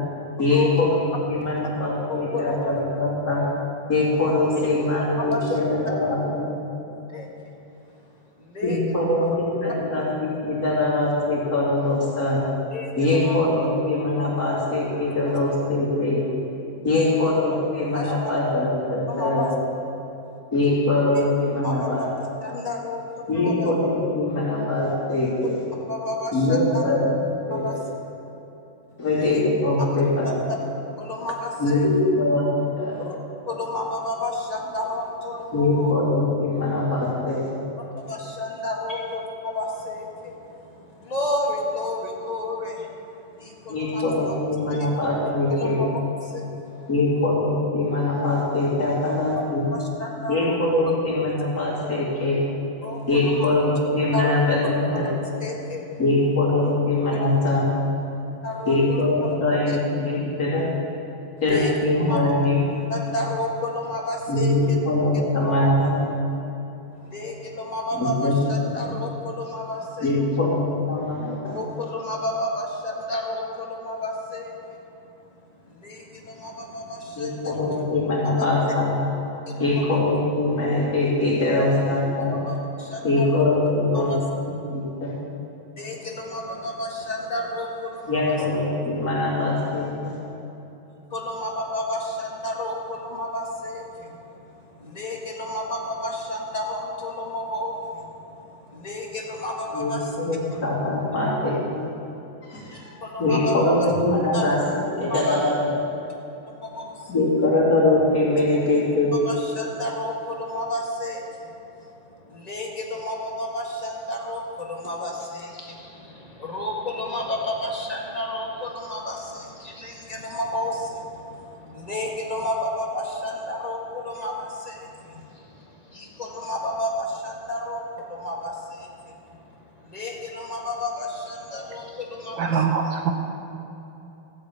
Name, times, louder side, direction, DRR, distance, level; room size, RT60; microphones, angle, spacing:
voice 1, 0.4-1.0 1.3-3.4 3.9-6.5 8.6-12.4 13.0-16.2 16.8-19.4 20.5-22.0 23.3-25.6 26.3-27.8 29.0-30.3 31.6-33.0 35.5-37.5 43.7-45.8 46.9-49.7 50.3-52.4 53.1-55.1 56.0-57.7 58.7-60.7 61.4-62.6 64.3-66.1 67.9-68.5 70.0-71.6 77.2-78.9 79.6-82.4 83.0-84.2 84.4-85.2 88.1-90.1 99.7-101.9 102.5-102.9 103.2-105.5 107.1-109.1, left 2 dB, 50° left, -7 dB, 3.5 m, -22 dB
voice 2, 2.1-2.7 5.2-5.5 7.1-7.3 8.4-8.8 12.7-12.9 13.2-13.4 17.9-18.1 19.1-19.5 21.1-21.2 21.6-21.9 22.4-23.7 25.9-26.8 27.5-27.8 29.0-29.4 30.2-30.3 31.0-31.9 33.0-33.2 33.5-35.9 38.0-42.9 43.4-44.3 44.7-44.9 45.5-46.5 46.8-46.9 49.7-50.6 52.8-53.0 53.2-53.5 54.1-54.3 55.4-56.0 58.4-59.0 59.7-59.8 61.4-61.7 62.1-62.2 62.9-64.8 65.5-65.7 66.9-70.2 71.5-74.8 75.6-77.8 78.4-78.5 79.5-79.8 82.5-83.4 83.9-84.3 85.8-88.4 91.1-94.2 94.5-100.2 102.6-103.9 104.3-104.4 105.1-105.4 106.6-107.1 109.3-111.5 112.3-132.6, left 1 dB, 20° left, -1 dB, 1.8 m, -31 dB
voice 3, 132.4-133.1, right 6 dB, 75° right, 4 dB, 1.6 m, -23 dB
14.0 x 8.0 x 8.3 m, 3.0 s
omnidirectional pair, 2.1 m